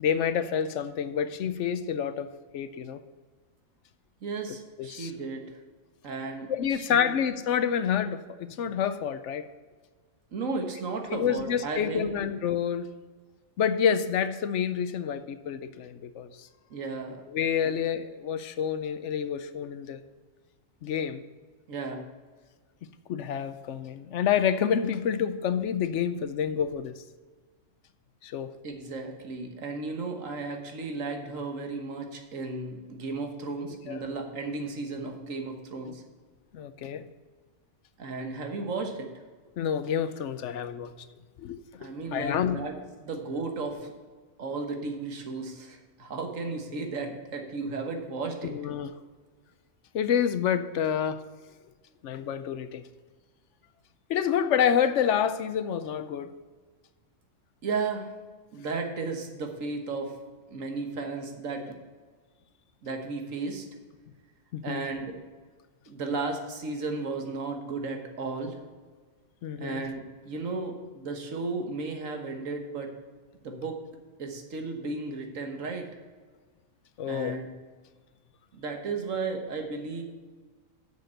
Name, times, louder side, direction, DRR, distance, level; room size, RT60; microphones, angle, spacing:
voice 1, 0.0-3.0 4.8-5.1 6.5-9.4 11.1-12.9 13.6-16.5 17.3-20.0 20.8-21.2 22.8-26.9 28.2-28.5 33.9-34.0 36.5-37.1 39.6-41.1 41.4-42.6 48.4-48.9 49.9-51.2 52.0-52.8 54.1-56.3 64.5-64.8 69.4-69.8 77.0-77.4, left 8 dB, 70° left, 12 dB, 0.9 m, -28 dB
voice 2, 4.2-5.6 6.0-7.1 10.3-12.3 16.7-17.2 21.7-22.0 28.6-36.0 38.0-39.1 41.8-42.7 43.0-43.9 44.4-48.5 57.6-58.1 58.5-60.1 60.5-61.7 62.8-63.7 64.6-65.1 65.9-68.6 69.6-72.9 73.4-73.8 74.2-75.9 77.1-77.5 78.5-80.0, right 3 dB, 80° right, 4 dB, 1.7 m, -34 dB
6.7 x 6.6 x 7.7 m, 1.4 s
omnidirectional pair, 1.3 m